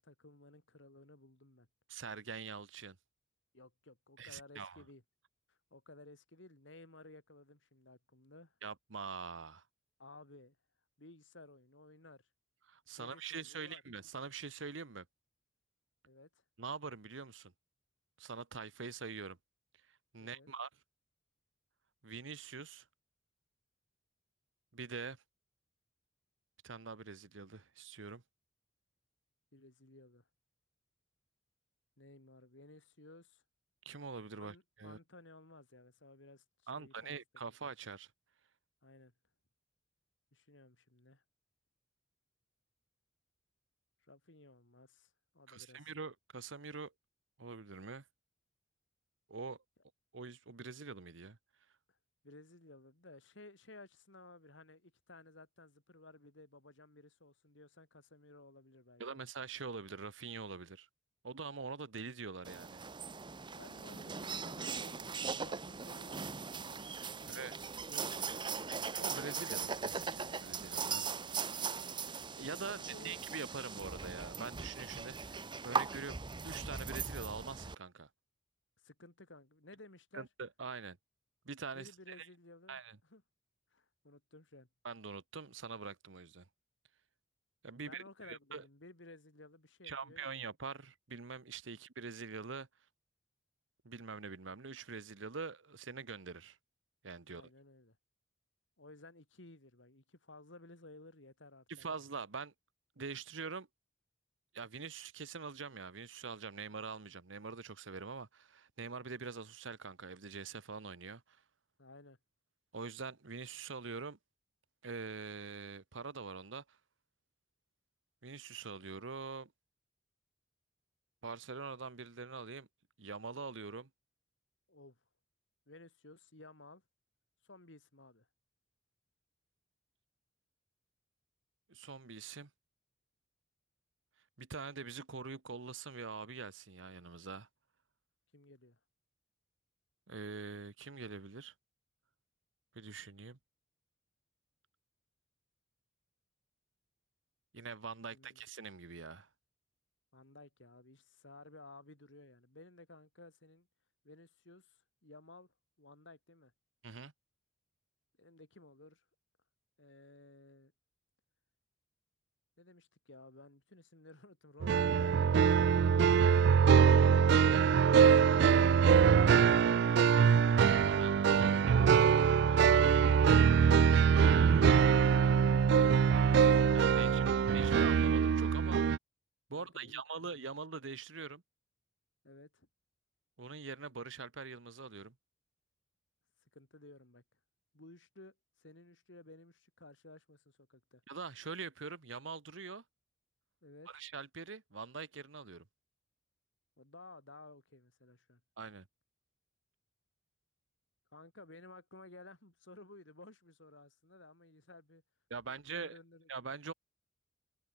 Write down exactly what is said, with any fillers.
takılmanın kralını buldum ben. Sergen Yalçın. Yok yok o kadar eski, eski değil. O kadar eski değil. Neymar'ı yakaladım şimdi aklımda. Yapma. Abi bilgisayar oyunu oynar. Sana Benim bir şey söyleyeyim mi? Sana bir şey söyleyeyim mi? Evet. Ne yaparım biliyor musun? Sana tayfayı sayıyorum. Evet. Neymar, Vinicius, bir de bir tane daha Brezilyalı istiyorum. Brezilyalı. Neymar, Vinicius. Kim olabilir bak? An Antony olmaz ya. Mesela biraz şey Antony kafa açar. Aynen. Düşünüyorum şimdi. Rafinha olmaz. Casemiro, biraz... Casemiro olabilir mi? O o o Brezilyalı mıydı ya? Brezilyalı da şey şey açısından olabilir. Hani iki tane zaten zıpır var, bir de babacan birisi olsun diyorsan Casemiro olabilir belki. Ya da mesela şey olabilir, Rafinha olabilir. O da ama ona da deli diyorlar yani. Evet. Brezilyalı. Ya da dediğin gibi yaparım bu arada ya. Ben düşünüyorum şimdi. Örnek veriyorum. üç tane Brezilyalı almazsın kanka. Sıkıntı kanka. Ne demişler? Sıkıntı. Aynen. Bir tanesi Brezilyalı. Aynen. Unuttum şu an. Ben de unuttum. Sana bıraktım o yüzden. Ya bir ben o kadar biliyorum. Bir Brezilyalı bir şey şampiyon yapıyor. Yapar. Bilmem işte iki Brezilyalı bilmem ne bilmem ne. Üç Brezilyalı seni gönderir. Yani diyorlar. Aynen öyle. O yüzden iki iyidir bak. İki fazla bile sayılır, yeter artık. İki fazla. Ben değiştiriyorum. Ya Vinicius'u kesin alacağım ya. Vinicius'u alacağım. Neymar'ı almayacağım. Neymar'ı da çok severim ama Neymar bir de biraz asosyal kanka. Evde C S falan oynuyor. Aynen. O yüzden Vinicius'u alıyorum. Ee, para da var onda. Vinicius'u alıyorum. Barcelona'dan birilerini alayım. Yamal'ı alıyorum. Of. Vinicius, Yamal. Son bir isim abi. Son bir isim. Bir tane de bizi koruyup kollasın ve abi gelsin ya yanımıza. Kim geliyor? Ee, kim gelebilir? Bir düşüneyim. Yine Van Dijk'ta kesinim gibi ya. Van Dijk ya abi. Hiç sağır bir abi duruyor yani. Benim de kanka senin Vinicius, Yamal, Van Dijk değil mi? Hı hı. Benim de kim olur? Eee... Ne demiştik ya? Ben bütün isimleri unuttum. Bu arada Yamal'ı Yamal'ı da değiştiriyorum. Evet. Onun yerine Barış Alper Yılmaz'ı alıyorum. Sıkıntı diyorum bak. Bu üçlü senin üçlüyle benim üçlü karşılaşmasın sokakta. Ya da şöyle yapıyorum. Yamal duruyor. Evet. Barış Alper'i Van Dijk yerine alıyorum. O daha daha okey mesela şu an. Aynen. Kanka benim aklıma gelen soru buydu. Boş bir soru aslında da ama güzel bir. Ya bence ya bence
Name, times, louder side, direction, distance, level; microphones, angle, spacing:
voice 1, 0.0-1.7 3.5-5.0 5.5-8.5 10.0-10.6 11.0-12.2 13.0-13.8 16.0-16.3 20.2-20.5 29.5-30.3 32.0-33.4 34.4-37.2 38.8-39.1 40.3-41.2 44.1-45.9 52.2-59.0 63.6-66.8 67.2-67.6 67.9-68.7 71.0-71.6 72.6-73.4 78.8-80.3 81.7-83.2 83.7-84.7 87.8-90.3 97.3-98.0 98.8-101.9 111.8-112.2 124.7-125.0 125.7-126.8 127.4-128.3 138.3-138.8 148.1-148.4 150.1-153.7 154.0-156.5 158.2-159.0 159.8-160.7 162.6-165.5 166.1-169.7 170.8-172.4 172.9-173.5 173.8-177.6 179.5-180.3 182.2-182.7 186.4-187.2 187.7-191.0 193.6-193.9 196.8-198.4 201.1-205.0 205.4-206.3, left 2 dB, 75° left, 3.3 m, -56 dB
voice 2, 1.9-3.0 4.2-4.8 8.6-9.6 12.7-15.1 16.6-17.5 18.2-19.4 20.1-20.7 22.0-22.8 24.7-25.2 26.6-28.2 33.8-35.0 36.7-38.1 45.5-46.9 47.4-48.0 49.3-49.6 50.1-51.4 59.0-60.9 61.2-62.9 67.2-67.5 69.0-71.1 72.4-76.2 76.4-78.1 80.1-81.0 81.4-82.3 82.7-83.0 84.8-86.4 87.6-88.6 89.8-92.7 93.8-96.6 97.0-97.4 101.7-102.5 103.0-103.7 104.5-111.4 112.7-114.2 114.8-116.6 118.2-119.5 121.2-122.7 123.0-123.9 131.7-132.5 134.4-137.5 140.1-141.5 142.7-143.4 147.5-149.3 156.8-157.1 170.8-171.5 176.7-177.2 177.5-178.8 179.5-181.4 183.4-185.1 191.1-192.8 193.9-195.6 198.6-198.9 205.3-206.0 206.3-206.7, right 5 dB, 90° right, 1.1 m, -44 dB
sound 1, 62.4-77.7, right 5 dB, 25° right, 0.8 m, -40 dB
sound 2, 164.6-179.0, right 7 dB, 60° right, 0.3 m, -24 dB
head